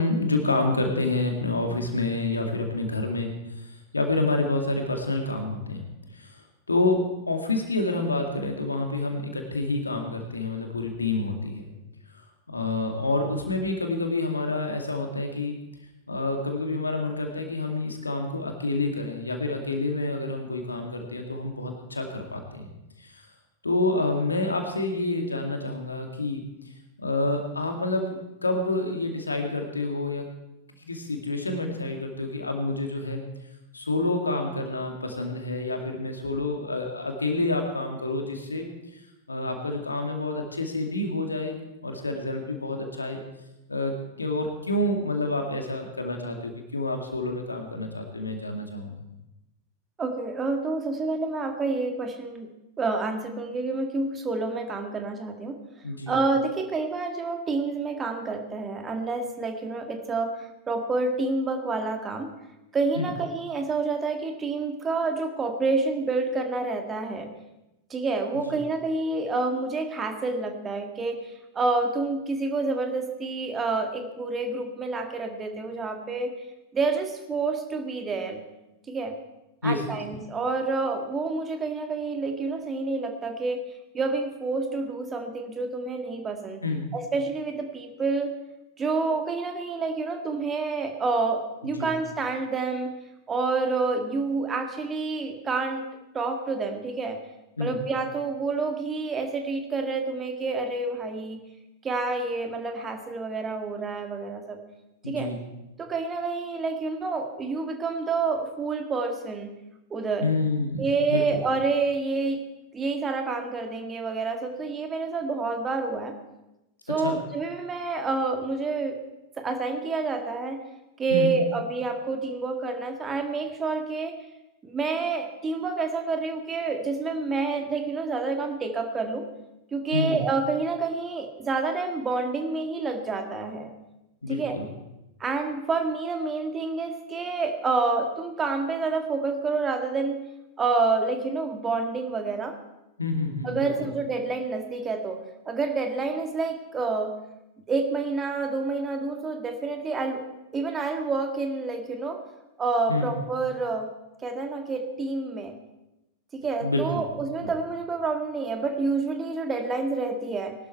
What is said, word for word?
जो काम करते हैं अपने ऑफ़िस में या फिर अपने घर में या फिर हमारे बहुत सारे पर्सनल काम होते हैं। तो ऑफ़िस की अगर हम बात करें तो वहाँ पे हम इकट्ठे ही काम करते हैं मतलब पूरी टीम होती है। अ, और उसमें भी कभी-कभी हमारा ऐसा होता है कि अ, कभी-कभी हमारा मन करता है कि हम इस काम को अकेले करें या फिर अकेले में अगर हम कोई काम करते हैं तो हम बहुत अच्छा कर पाते हैं। तो अ, मैं आपसे ये जानना चाहूँगा कि अ, आप मतलब कब ये डिसाइड करते हो या किस सिचुएशन में डिसाइड करते हो कि अब मुझे जो है सोलो काम करना पसंद है या फिर मैं सोलो अ, अकेले आप काम करो जिससे अ, आपका जो काम है बहुत अच्छे से भी हो जाए और इसका रिज़ल्ट भी बहुत अच्छा आए। अ, क्यों और क्यों मतलब आप ऐसा करना चाहते हो कि क्यों आप सोलो में काम करना चाहते हो? मैं जानना चाहूँगा। ओके अ, तो सबसे पहले मैं आपका ये क्वेश्चन अ, आंसर करूँगी कि मैं क्यों सोलो में काम करना चाहती हूँ। जी। अ, देखिए कई बार जब आप टीम्स में काम करते हैं unless like you know it's a proper team work वाला काम, कहीं न हुँ, कहीं ऐसा हो जाता है कि टीम का जो कोऑपरेशन बिल्ड करना रहता है, ठीक है? वो जी। कहीं न कहीं अ, मुझे एक हैसल लगता है कि अ, तुम किसी को ज़बरदस्ती अ, एक पूरे ग्रुप में लाके रख देते हो जहाँ पे they are just forced to be there, ठीक है? Eight yes, yes. टाइम्स और अ, वो मुझे कहीं न कहीं लाइक यू नो सही नहीं लगता कि you are being forced to do something जो तुम्हें नहीं पसंद। हुँ, स्पेशली विद द पीपल जो कहीं न कहीं लाइक यू नो तुम्हें अ, you ji. Can't stand them और you actually can't talk to them, ठीक है? मतलब हुँ, या तो वो लोग ही ऐसे ट्रीट कर रहे हैं तुम्हें कि अरे भाई, क्या ये मतलब हैसल वगैरह हो रहा है वगैरह सब, ठीक है? जी। तो कहीं न कहीं like you know you become the fool person उधर, हुँ, ये बिल्कुल। अरे ये यही सारा काम कर देंगे वगैरह सब, तो ये मेरे साथ बहुत बार हुआ है। सो अच्छा। जब भी मैं अ, मुझे स असाइन किया जाता है कि हुँ, अभी आपको टीम वर्क करना है, सो आई मेक श्योर कि मैं टीम वर्क ऐसा कर रही हूँ कि जिसमें मैं लाइक यू नो ज़्यादा काम टेक अप कर लूँ, क्योंकि हुँ, अ, कहीं न कहीं ज़्यादा टाइम बॉन्डिंग में ही लग जाता है, ठीक है? बिल्कुल। And for me the main thing is कि अ, तुम काम पे ज़्यादा फ़ोकस करो rather than a, like you know bonding वगैरह। हुँ, हुँ, हुँ, अगर बिल्कुल। समझो डेडलाइन नज़दीक है तो। अगर डेडलाइन इज़ लाइक अ, एक महीना, दो महीना दूर, तो definitely I will even I will work in like you know a, hmm, proper कहते हैं ना कि टीम में, ठीक है? तो बिल्कुल। उसमें तभी मुझे कोई प्रॉब्लम नहीं है, बट यूजुअली जो डेडलाइन्स रहती है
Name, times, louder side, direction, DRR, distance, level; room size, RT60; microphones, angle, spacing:
voice 1, 0.0-3.7 3.9-5.9 6.1-6.3 6.7-11.7 12.5-15.6 16.1-22.7 23.0-23.2 23.6-26.4 27.0-30.3 30.8-33.2 33.7-38.7 39.3-41.6 41.8-43.2 43.7-49.0 55.8-56.2 63.0-63.1 68.3-68.6 79.6-80.0 86.6-86.9 91.6-91.9 97.6-97.8 105.0-105.4 110.2-111.4 117.0-117.2 121.1-121.4 129.9-130.3 134.2-134.7 143.0-143.9 152.9-153.2 156.6-157.0 157.4-157.5, left 2 dB, 80° left, 4 dB, 2.2 m, -28 dB
voice 2, 50.0-52.5 52.8-55.6 56.1-60.4 60.7-62.3 62.7-67.3 67.9-76.3 76.7-78.4 78.9-79.2 79.6-83.6 83.9-86.6 86.9-88.3 88.8-92.9 93.3-95.9 96.1-97.2 97.6-101.4 101.8-104.6 105.1-105.3 105.8-109.5 109.9-110.3 110.8-112.4 112.7-116.1 116.9-119.0 119.4-120.6 121.0-124.1 124.6-129.3 129.7-133.7 134.3-134.6 135.2-140.2 140.6-142.5 143.4-145.2 145.5-147.1 147.7-150.2 150.5-152.2 152.6-153.9 154.2-155.6 156.3-160.5, right 3 dB, 20° right, 5 dB, 2.0 m, -28 dB
20.0 x 12.0 x 4.6 m, 0.95 s
figure-of-eight pair, 95°, 0 cm